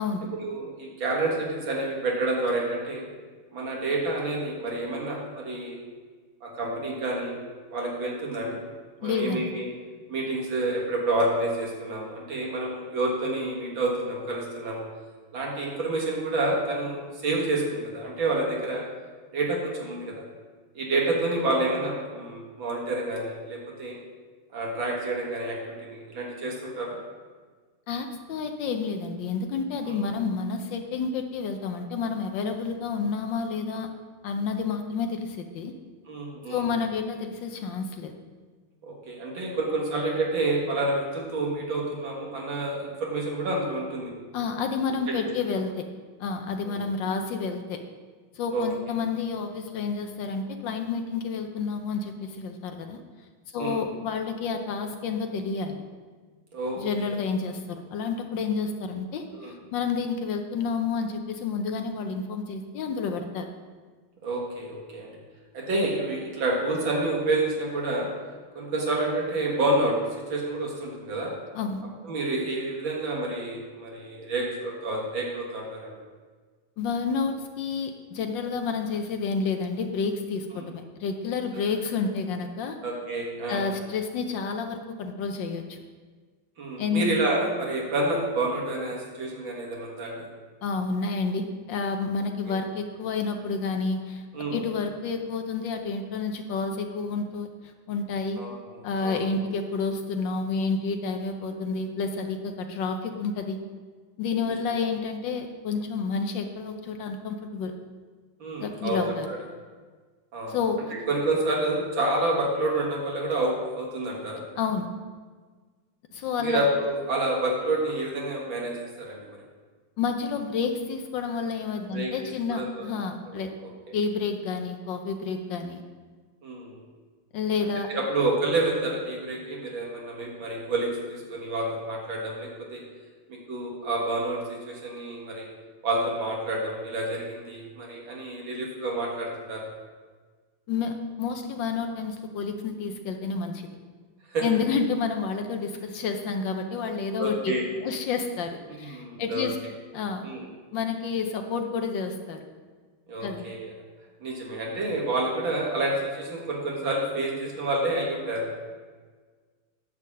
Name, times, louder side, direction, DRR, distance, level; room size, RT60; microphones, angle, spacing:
voice 1, 0.4-3.1 3.5-5.8 6.4-7.4 7.7-8.6 9.0-9.7 10.1-14.8 15.3-18.8 19.3-20.2 20.7-24.0 24.5-27.0 29.8-30.1 36.1-36.6 38.8-44.1 46.6-46.8 48.5-48.6 53.6-53.8 56.5-57.1 59.3-59.5 64.2-65.1 65.5-68.1 68.6-70.0 70.3-71.3 72.0-76.0 80.5-80.7 82.8-83.6 86.6-90.3 92.5-92.6 94.3-94.6 98.4-99.2 108.4-109.0 109.3-109.4 110.3-110.6 111.1-114.4 116.4-119.4 121.9-122.1 122.5-122.8 123.3-123.7 126.4-126.8 127.9-132.8 133.3-135.5 135.8-139.7 144.3-144.4 147.1-147.6 148.7-149.5 150.2-150.4 153.1-153.7 154.2-158.5, right 2 dB, 70° right, -2 dB, 2.4 m, -29 dB
voice 2, 9.0-9.4 27.9-33.9 34.2-35.7 36.5-38.1 44.3-45.8 46.2-47.8 48.4-53.0 53.5-55.8 56.8-63.5 71.5-71.8 76.8-82.8 83.5-85.8 86.8-87.1 90.6-94.2 94.5-97.5 97.9-98.4 98.8-103.6 104.2-107.7 108.6-109.3 110.5-110.8 114.6-114.9 116.1-116.7 120.0-123.5 123.9-125.8 127.3-127.9 140.7-143.7 144.4-147.5 147.8-149.6 149.9-150.2 150.7-152.4 153.2-153.4, left 5 dB, 70° left, 5 dB, 1.3 m, -29 dB
10.0 x 3.7 x 7.3 m, 1.5 s
omnidirectional pair, 2.3 m